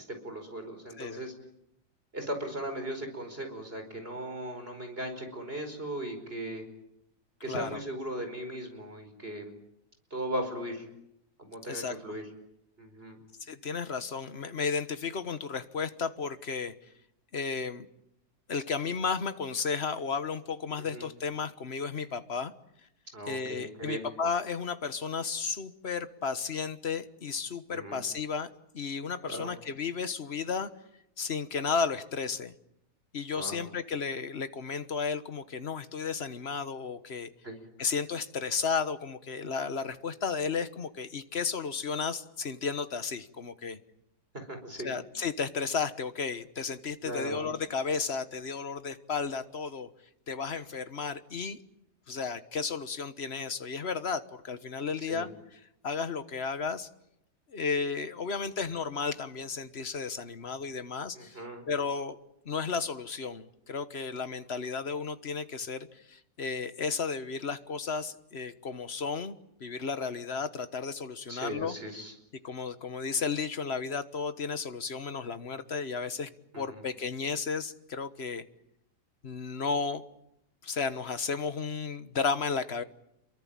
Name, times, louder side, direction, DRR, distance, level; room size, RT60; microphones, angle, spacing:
voice 1, 0.0-1.3 2.1-6.6 7.4-9.5 10.1-10.9 11.4-12.2 12.8-13.2 20.9-21.1 23.1-24.1 27.7-28.0 29.2-29.5 33.4-33.6 37.4-37.6 44.3-44.9 47.0-47.4 55.1-55.3 61.1-61.7 71.3-72.1 76.5-76.8, right 1 dB, 35° right, 6 dB, 5.2 m, -38 dB
voice 2, 7.5-7.8 11.7-12.2 13.4-16.7 17.3-17.9 18.5-22.5 23.3-30.7 31.2-32.5 33.1-37.3 37.8-43.8 44.8-49.9 50.3-51.6 52.1-55.3 55.8-56.9 57.5-62.2 62.4-71.8 72.4-76.3 76.5-78.4 79.2-80.0 80.6-82.8, left 5 dB, 40° left, 11 dB, 1.4 m, -33 dB
28.0 x 23.5 x 8.9 m, 0.80 s
omnidirectional pair, 1.8 m